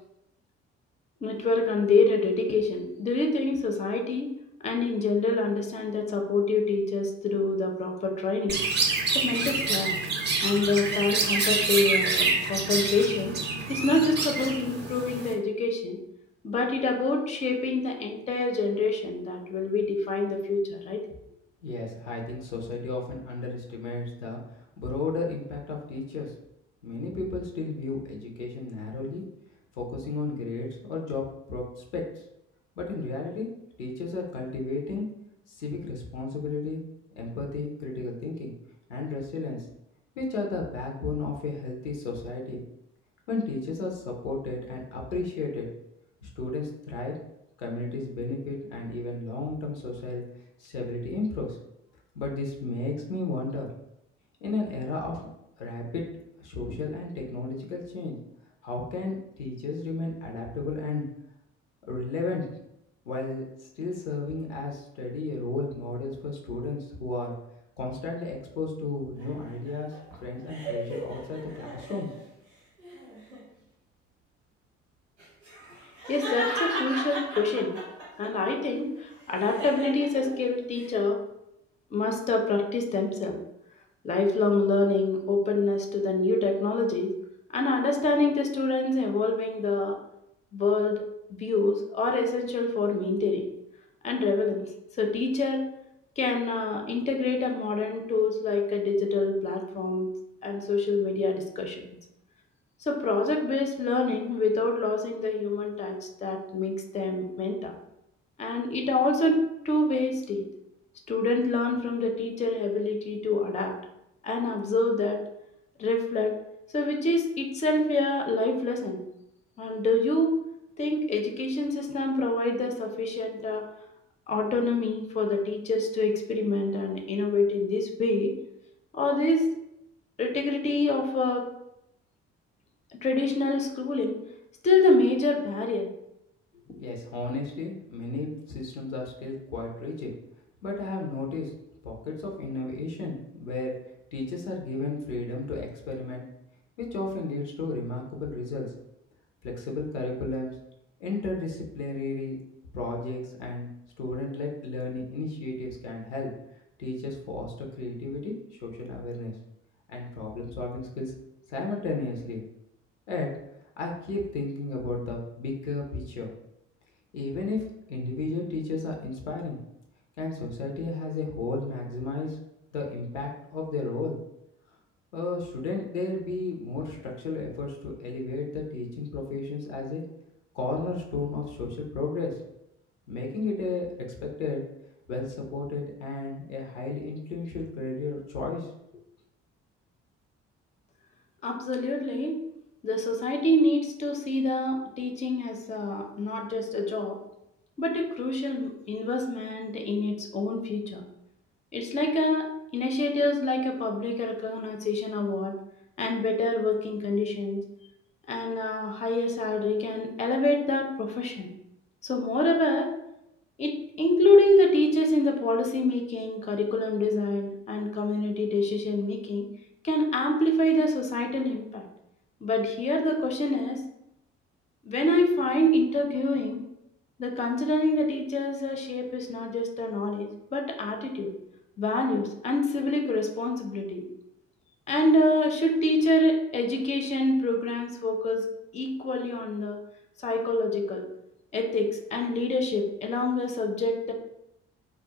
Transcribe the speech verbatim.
network and their dedication. Do you think society and in general understand that supportive teachers through the proper training, the mental care, and the parent compensation compensation is not just about improving the education, but it about shaping the entire generation that will be define the future, right? Yes, I think society often underestimates the broader impact of teachers. Many people still view education narrowly, focusing on grades or job prospects. But in reality, teachers are cultivating civic responsibility, empathy, critical thinking, and resilience, which are the backbone of a healthy society. When teachers are supported and appreciated, students thrive, communities benefit, and even long term social stability improves. But this makes me wonder, in an era of rapid social and technological change, how can teachers remain adaptable and relevant while still serving as steady role models for students who are constantly exposed to new ideas, trends, and pressure outside the classroom? Yes, that's a crucial question. And I think adaptability is a skill teacher must uh, practice themselves. Lifelong learning, openness to the new technologies, and understanding the students evolving the world views are essential for maintaining and relevance. So teacher can uh, integrate a modern tools like a digital platforms and social media discussions. So project based learning without losing the human touch that makes them mentor. And it also two way street. Students learn from the teacher ability to adapt and observe that, reflect. So which is itself a life lesson. And do you think education system provide the sufficient uh, autonomy for the teachers to experiment and innovate in this way, or this integrity of uh, traditional schooling still the major barrier? Yes, honestly, many systems are still quite rigid, but I have noticed pockets of innovation where teachers are given freedom to experiment, which often leads to remarkable results. Flexible curriculums, interdisciplinary projects, and student led learning initiatives can help teachers foster creativity, social awareness, and problem solving skills simultaneously. Yet, I keep thinking about the bigger picture. Even if individual teachers are inspiring, can society as a whole maximize the impact of their role? Uh, shouldn't there be more structural efforts to elevate the teaching professions as a cornerstone of social progress, making it a respected, well supported, and a highly influential career choice? Absolutely. The society needs to see the teaching as uh, not just a job, but a crucial investment in its own future. It's like a initiatives like a public recognition award and better working conditions and a higher salary can elevate that profession. So moreover, it including the teachers in the policy making, curriculum design, and community decision making can amplify the societal impact. But here the question is when I find interviewing, the considering the teacher's uh, shape is not just a knowledge but attitude, values, and civic responsibility. And uh, should teacher education programs focus equally on the psychological, ethics, and leadership along the subject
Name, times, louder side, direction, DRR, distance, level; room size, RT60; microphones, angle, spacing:
voice 1, 1.2-4.3 4.6-8.6 9.1-10.0 10.4-16.0 16.4-21.0 76.1-77.8 78.2-81.2 81.9-83.4 84.0-87.1 87.5-90.0 90.5-91.0 91.3-93.5 94.0-94.7 95.0-95.7 96.2-100.1 100.4-101.9 102.8-107.7 108.4-110.5 111.1-113.7 114.2-115.2 115.8-116.3 116.7-119.0 119.6-120.4 120.8-123.6 124.3-128.4 128.9-129.5 130.2-131.5 133.0-134.2 134.6-135.9 191.4-192.3 192.8-197.2 197.8-201.0 201.7-205.5 206.0-207.6 208.3-211.5 212.0-212.9 213.6-219.5 219.8-221.9 222.4-223.8 224.9-226.6 227.2-231.3 231.8-234.1 234.9-238.5 238.7-239.8 240.2-241.1 241.5-244.1, left 2 dB, 20° left, 4 dB, 0.4 m, -26 dB
Chirp tweet, 8.5-15.3, right 3 dB, 30° right, 0.5 m, -27 dB
voice 2, 21.6-24.4 24.8-26.3 26.8-29.2 29.7-32.0 32.8-33.5 33.8-35.1 35.5-36.8 37.2-38.5 38.9-39.6 40.2-42.6 43.3-45.7 46.2-47.2 47.6-50.2 50.6-51.6 52.1-53.7 54.4-55.2 55.6-56.0 56.4-58.2 58.6-61.0 61.9-62.5 63.1-63.4 63.8-67.3 67.8-69.9 70.2-72.1 136.8-140.1 140.6-141.5 141.8-143.8 144.1-146.2 146.8-148.7 149.4-150.5 151.0-152.4 152.7-153.7 154.0-156.3 156.8-158.4 158.6-159.3 159.9-161.1 161.5-162.4 163.1-163.3 163.8-166.3 167.1-167.6 167.9-169.6 170.2-172.4 172.7-174.2 175.1-180.0 180.5-182.3 183.1-183.9 184.2-184.6 185.1-189.0, left 3 dB, 85° left, 1 dB, 0.5 m, -33 dB
sound 1, 69.2-72.3 72.8-73.4 75.2-78.3 78.7-80.9, right 1 dB, 90° right, 0.6 m, -36 dB
2.3 x 2.1 x 2.8 m, 0.82 s
figure-of-eight pair, 45°, 34 cm